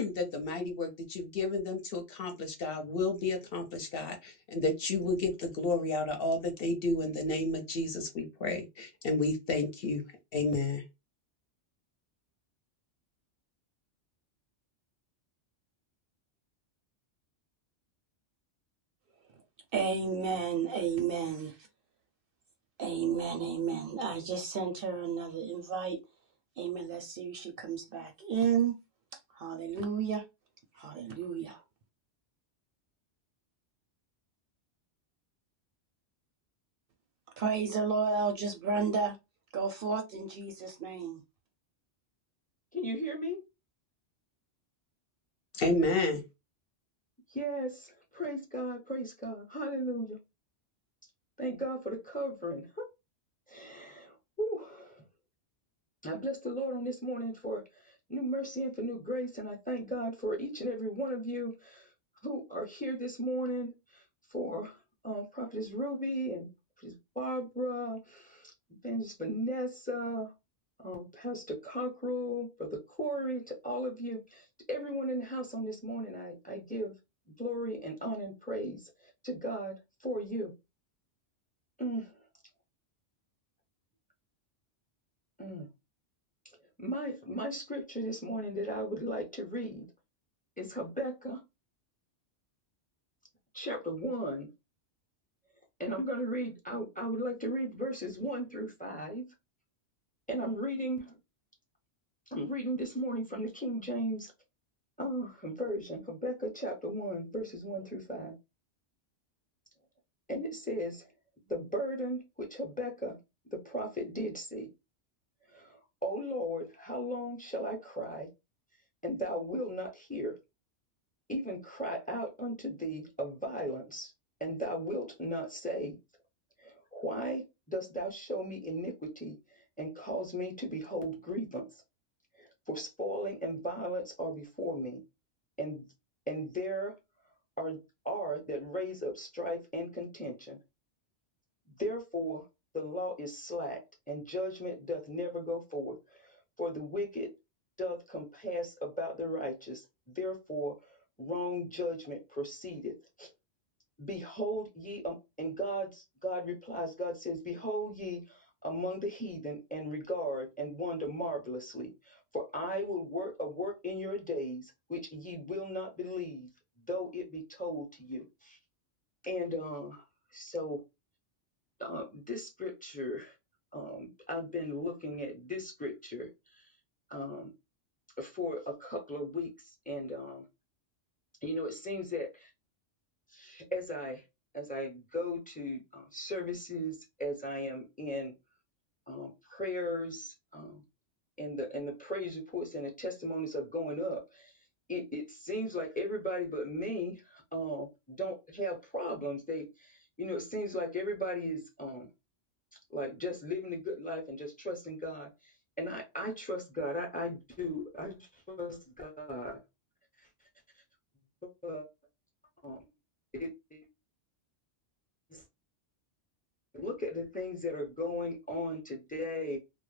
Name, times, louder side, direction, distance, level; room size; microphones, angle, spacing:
voice 1, 0.0-10.0 10.3-10.8 45.5-46.2, left 2 dB, 60° left, 0.8 m, -31 dB
voice 2, 19.7-21.7 22.8-26.0 26.6-28.8 29.3-30.2 30.7-31.6 37.4-39.2 39.5-41.2, right 6 dB, 60° right, 0.6 m, -32 dB
voice 3, 42.7-43.4 47.3-50.2 51.4-52.8 53.5-55.0 56.0-61.9 62.2-64.0 64.3-64.8 65.0-66.5 66.8-68.5 68.8-70.3 70.8-77.0 77.4-78.9 79.2-80.6 81.8-82.2 85.4-85.7 86.8-89.9 90.6-91.4 93.5-94.5 95.8-99.3 100.3-101.2 102.3-104.3 105.0-108.4 110.3-111.1 111.5-113.2 113.5-114.7 115.5-118.3 119.0-120.4 121.3-124.1 124.4-126.0 126.6-131.8 132.4-135.0 135.6-135.9 136.3-137.0 137.6-140.6 141.7-142.5 142.7-143.8 144.1-147.3 147.8-150.9 151.2-153.3 154.0-166.5 166.9-168.6 169.2-170.0 170.3-170.8 171.8-173.3 173.7-176.3 176.6-176.7 177.1-177.5 178.2-180.5 181.4-182.5 183.3-184.2 184.5-188.3 189.1-190.8 191.4-194.5 194.9-202.1 202.9-205.5 205.8-209.6 211.4-211.8 212.6-212.8 213.3-213.9 215.3-215.4 216.7-219.6, equal, 10° left, 0.4 m, -36 dB
2.2 x 2.0 x 3.0 m
omnidirectional pair, 1.2 m